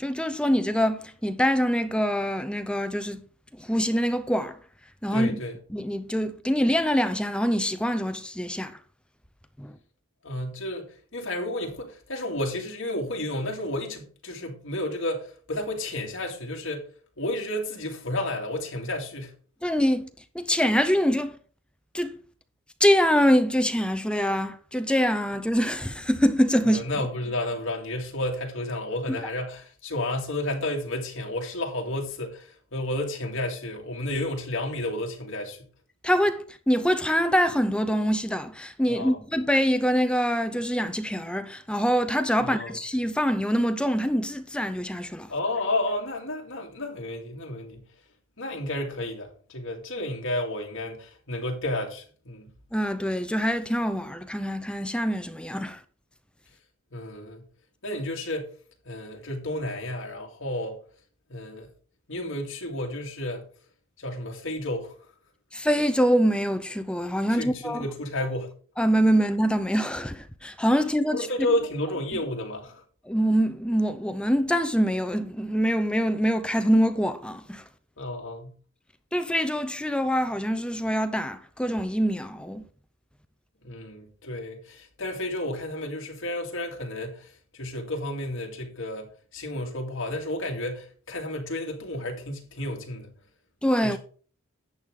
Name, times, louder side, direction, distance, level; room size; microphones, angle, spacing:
voice 1, 0.0-3.2 3.5-4.6 5.0-5.4 5.7-8.8 9.6-9.8 19.6-20.1 20.3-21.4 21.9-22.2 22.8-26.9 29.1-29.3 36.0-45.3 52.7-55.8 65.5-67.9 68.8-71.3 72.1-72.2 73.1-77.6 79.1-82.7 93.6-94.0, equal, 5° left, 0.6 m, -24 dB
voice 2, 5.1-5.5 10.2-16.9 17.2-19.3 26.6-35.7 38.9-39.2 42.4-42.8 45.3-47.8 48.4-52.5 56.9-57.4 57.8-58.5 58.9-60.8 61.3-61.7 62.1-63.5 64.0-65.0 67.4-68.5 71.1-72.8 78.0-78.5 83.6-93.1 93.8-94.0, left 1 dB, 65° left, 2.3 m, -31 dB
11.0 x 7.9 x 3.7 m
head